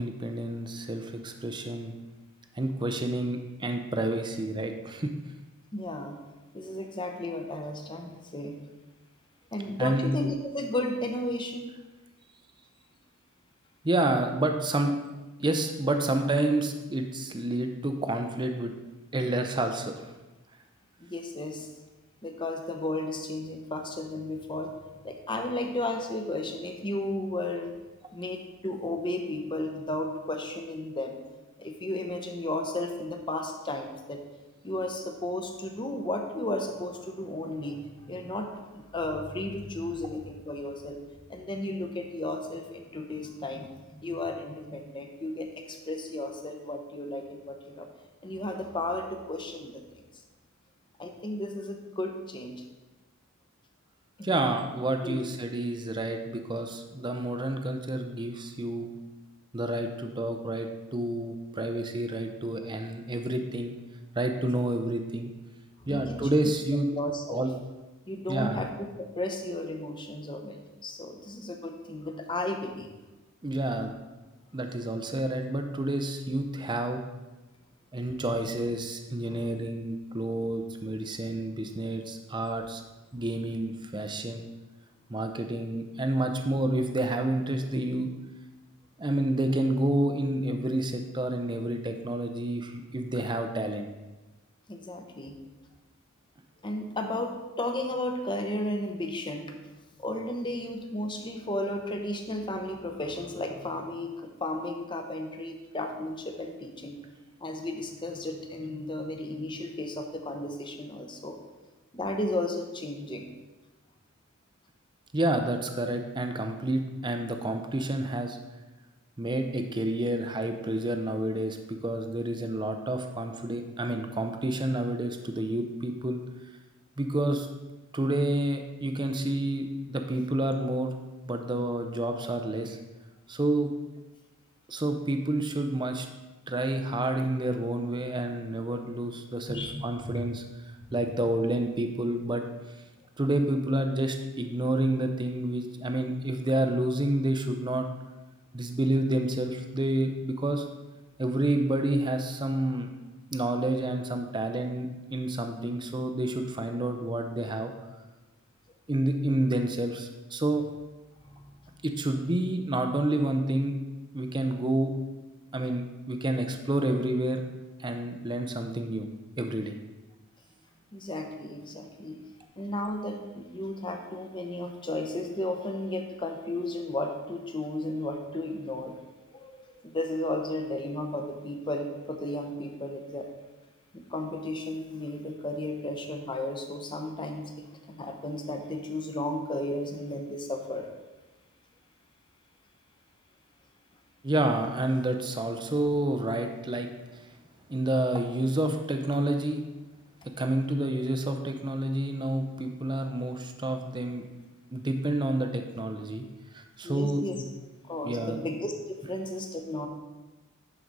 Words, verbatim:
independence, self expression, and questioning and privacy, right? Yeah, this is exactly what I was trying to say. And don't you think it And is a good innovation? yeah, but some, yes, but sometimes it's lead to conflict with elders also. Yes, yes, because the world is changing faster than before. Like, I would like to ask you a question. If you were made to obey people without questioning them, if you imagine yourself in the past times that you are supposed to do what you are supposed to do only, you're not uh, free to choose anything for yourself, and then you look at yourself in today's time, you are independent, you can express yourself what you like and what you know, and you have the power to question the things. I think this is a good change. It will Yeah, what you said is right because the modern culture gives you the right to talk, right to privacy, right to and everything, right to know everything. you Yeah, can choose today's for youth yourself. all You don't have yeah, to suppress your emotions or values. So this is a good thing that I believe. yeah, that is also right. But today's youth have in choices, engineering, clothes, medicine, business, arts, gaming, fashion, marketing, and much more. If they have interest, they you I mean, they can go in every sector in every technology if, if they have talent. Exactly. And about talking about career and ambition, olden day youth mostly followed traditional family professions like farming, farming, carpentry, craftsmanship, and teaching, as we discussed it in the very initial phase of the conversation. Also, that is also changing. Yeah, that's correct. And complete, and the competition has made a career high pressure nowadays because there is a lot of confidence. I mean, competition nowadays to the youth people because today you can see the people are more, but the jobs are less. So so people should must try hard in their own way and never lose the self confidence like the olden people. But today people are just ignoring the thing which I mean if they are losing they should not disbelieve themselves they because everybody has some knowledge and some talent in something so they should find out what they have in the, in themselves so it should be not only one thing we can go I mean we can explore everywhere and learn something new every day. Exactly, exactly. And now that youth have too many of choices, they often get confused in what to choose and what to ignore. This is also a dilemma for the people, for the young people. Exactly. Competition made the career pressure higher, so sometimes it happens that they choose wrong careers and then they suffer. Yeah, and that's also right. Like in the use of technology, uh, coming to the uses of technology, now people are most of them depend on the technology. Yes, yes, So, of course. The yeah, biggest difference is technology.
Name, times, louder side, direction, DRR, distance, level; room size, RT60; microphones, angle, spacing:
voice 1, 0.0-1.9 2.6-5.1 9.8-10.1 13.8-14.9 15.4-18.7 19.1-20.1 54.2-58.9 59.5-63.7 64.2-65.3 65.9-66.9 67.3-67.5 68.3-68.6 73.4-74.0 74.5-77.0 77.9-82.8 83.1-84.5 85.1-88.1 89.0-93.9 115.1-118.4 119.2-126.2 127.0-127.5 127.9-130.9 131.2-132.8 133.3-133.7 134.7-136.1 136.5-142.4 143.2-147.9 148.5-150.7 151.2-152.9 153.3-157.7 158.9-160.6 161.8-163.7 164.1-164.9 165.5-167.4 167.8-169.1 169.4-169.7 194.2-196.9 197.7-199.6 200.4-204.2 204.7-206.2 206.5-207.5 208.0-208.4, right 1 dB, 20° right, 6 dB, 0.6 m, -29 dB
voice 2, 5.7-6.2 6.5-8.6 9.5-11.7 21.0-21.7 22.2-24.7 25.0-27.7 28.1-31.2 31.6-34.2 34.6-41.0 41.3-47.9 48.2-50.0 51.0-52.6 54.2-54.6 55.0-55.2 65.9-66.5 66.9-67.4 68.1-72.9 79.3-79.5 94.7-95.4 96.6-99.5 100.0-107.0 107.4-111.4 111.9-113.3 139.4-140.2 140.8-140.9 161.2-161.6 170.9-172.2 172.6-178.9 179.3-183.3 183.9-190.9 206.8-207.4 207.8-208.7 209.1-209.9, left 1 dB, 20° left, 4 dB, 0.8 m, -34 dB
10.5 x 4.9 x 4.0 m, 1.1 s
head